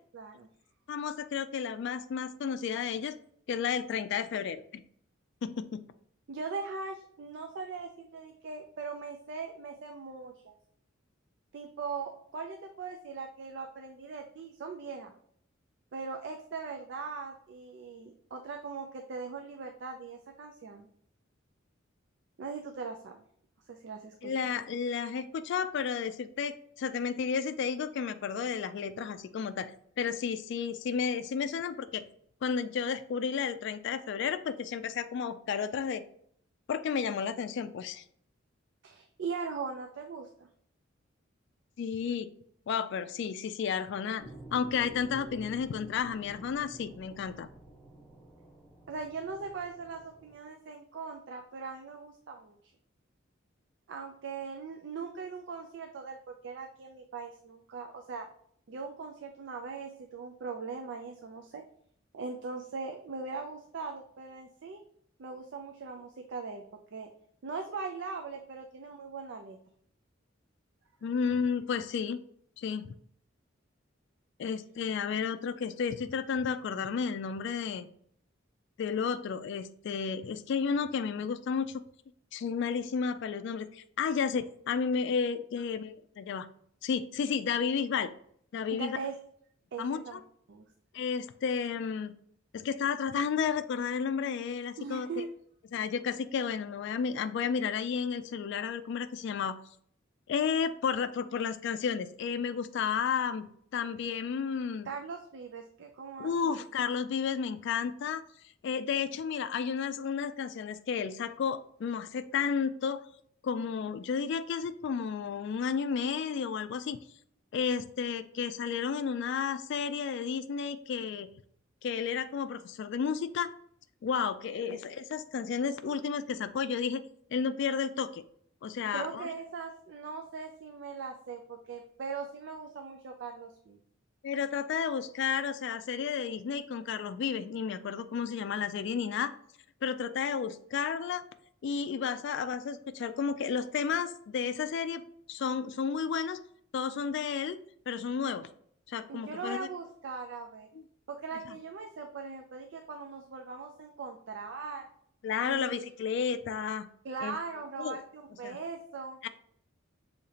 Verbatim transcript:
Claro. Famosa, creo que la más, más conocida de ellas, que es la del treinta de febrero. Yo de hash no sabría decirte de qué, pero me sé, me sé muchas. Tipo, ¿cuál yo te puedo decir? La que lo aprendí de ti, son viejas, pero ex de verdad y otra como que te dejo en libertad y esa canción. No sé si tú te la sabes, no sé si la has escuchado. La, las he escuchado, pero decirte, o sea, te mentiría si te digo que me acuerdo de las letras así como tal. Pero sí, sí, sí me, sí me suenan porque cuando yo descubrí la del treinta de febrero, pues yo sí empecé a como a buscar otras de, porque me llamó la atención, pues. ¿Y Arjona te gusta? Sí, wow, pero sí, sí, sí, Arjona, aunque hay tantas opiniones encontradas, a mí Arjona sí, me encanta. O sea, yo no sé cuáles son las opiniones en contra, pero a mí me gusta mucho. Aunque n- nunca he ido a un concierto de él porque era aquí en mi país, nunca, o sea, yo un concierto una vez y tuve un problema y eso, no sé. Entonces me hubiera gustado, pero en sí me gusta mucho la música de él porque no es bailable, pero tiene muy buena letra. Mm, pues sí, sí. Este, a ver, otro que estoy, estoy tratando de acordarme del nombre de, del otro. Este, es que hay uno que a mí me gusta mucho. Soy malísima para los nombres. Ah, ya sé, a mí me, eh, eh, ya va. Sí, sí, sí, David Bisbal. David Da- Bisbal me Es, gusta ese mucho. también me gusta. Este, mm, es que estaba tratando de recordar el nombre de él, así como que, o sea, yo casi que, bueno, me voy a, mi- ah, voy a mirar ahí en el celular a ver cómo era que se llamaba. Eh, por, la- por, por las canciones. Eh, me gustaba mm, también. mm, Carlos Vives, que como Uf, así, Carlos Vives me encanta. Eh, de hecho, mira, hay unas, unas canciones que él sacó no hace tanto, como yo diría que hace como un año y medio o algo así, este, que salieron en una serie de Disney que, que él era como profesor de música. Wow, que es- esas canciones últimas que sacó, yo dije, él no pierde el toque. O sea, creo que esas no sé si me las sé, porque, pero sí me gusta mucho Carlos Vives. pero trata de buscar, o sea, serie de Disney con Carlos Vives, ni me acuerdo cómo se llama la serie ni nada, pero trata de buscarla y, y vas a, vas a escuchar como que los temas de esa serie son, son muy buenos, todos son de él, pero son nuevos. O sea, como Yo que lo voy puedes... a buscar a ver, porque las que yo me sé, por ejemplo, es que cuando nos volvamos a encontrar, Claro, la eh, bicicleta, eh, claro, uf, robarte un o sea, beso,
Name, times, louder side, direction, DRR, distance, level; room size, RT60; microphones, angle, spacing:
voice 1, 0.1-0.5 6.3-10.6 11.5-15.1 15.9-20.9 22.4-23.2 23.7-24.5 38.8-40.5 48.9-52.6 53.9-58.3 58.7-61.6 62.1-64.8 65.2-66.6 66.9-67.1 67.4-69.6 88.7-89.2 89.7-90.2 90.5-90.6 94.8-95.3 104.8-106.6 128.9-133.8 149.1-150.7 151.1-154.9 155.4-155.9 157.0-159.2, right 4 dB, 65° right, 4 dB, 0.4 m, -40 dB
voice 2, 0.9-3.2 3.5-4.8 5.4-5.8 24.2-29.7 30.0-32.0 32.4-36.0 36.7-38.0 41.8-42.3 42.7-44.2 44.5-47.5 71.0-72.2 72.6-73.0 74.4-77.9 78.8-81.8 82.3-86.5 86.8-88.1 88.5-89.0 89.8-90.2 90.9-92.1 92.5-95.2 95.7-99.5 100.3-103.5 103.7-104.9 106.2-108.2 108.6-113.0 113.4-117.0 117.5-121.3 121.8-123.5 124.0-127.0 127.3-128.2 128.6-129.3 134.2-139.3 139.8-141.2 141.6-146.4 146.7-147.6 147.9-148.5 148.9-149.7 150.7-150.8 155.2-156.9 157.2-157.4 157.8-158.0 158.4-158.6 159.2-159.3, left 6 dB, 65° left, 10 dB, 0.3 m, -32 dB
sound 1, 44.2-50.3, right 1 dB, ahead, 1.2 m, -50 dB
6.5 x 2.8 x 2.8 m, 0.64 s
head